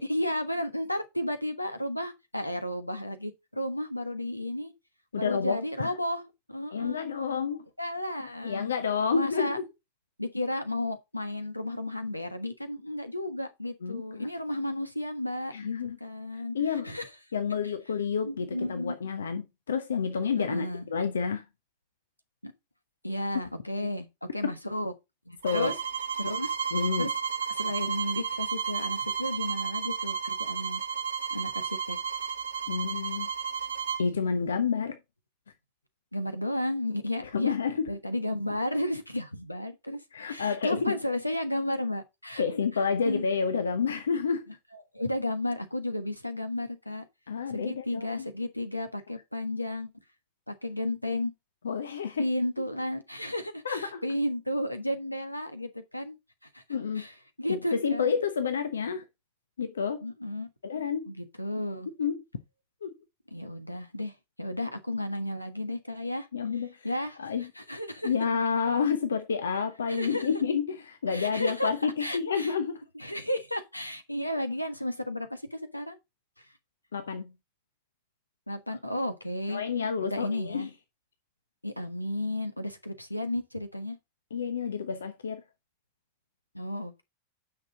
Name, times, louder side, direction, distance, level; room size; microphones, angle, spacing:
voice 1, 0.0-4.7 5.1-6.2 6.5-7.0 7.8-8.7 9.1-9.6 10.2-15.7 16.0-17.1 18.2-18.9 20.4-20.8 22.4-22.5 23.0-24.9 25.3-25.7 26.2-26.6 27.0-27.1 27.5-30.8 31.3-32.0 36.1-37.6 37.9-40.0 40.3-42.4 43.0-43.2 44.9-47.0 47.5-49.9 50.5-51.3 52.2-56.2 56.5-56.6 56.9-58.2 60.0-60.5 61.1-61.9 63.3-64.1 64.4-66.3 66.8-68.1 69.9-70.3 71.1-71.7 72.0-72.5 72.9-76.0 78.5-79.6 80.0-80.7 81.6-84.0 86.5-87.0, left 1 dB, 85° left, 1.3 m, -33 dB
voice 2, 5.1-5.9 6.7-7.6 8.4-9.6 13.8-14.3 15.5-16.0 16.5-16.9 17.3-21.4 24.4-24.5 25.4-25.7 26.7-27.1 32.7-33.3 34.0-35.0 37.3-37.9 40.1-41.0 42.4-44.5 47.3-48.3 51.6-52.2 53.6-54.0 56.7-57.0 57.5-59.0 59.6-60.1 60.6-61.1 62.0-62.2 62.8-62.9 66.3-66.8 67.2-67.5 68.0-72.8 76.9-77.3 79.5-80.7 84.3-85.4, left 6 dB, 70° left, 1.0 m, -29 dB
sound 1, 25.4-34.1, right 7 dB, 70° right, 1.5 m, -32 dB
9.5 x 6.1 x 3.8 m
figure-of-eight pair, 90°, 0 cm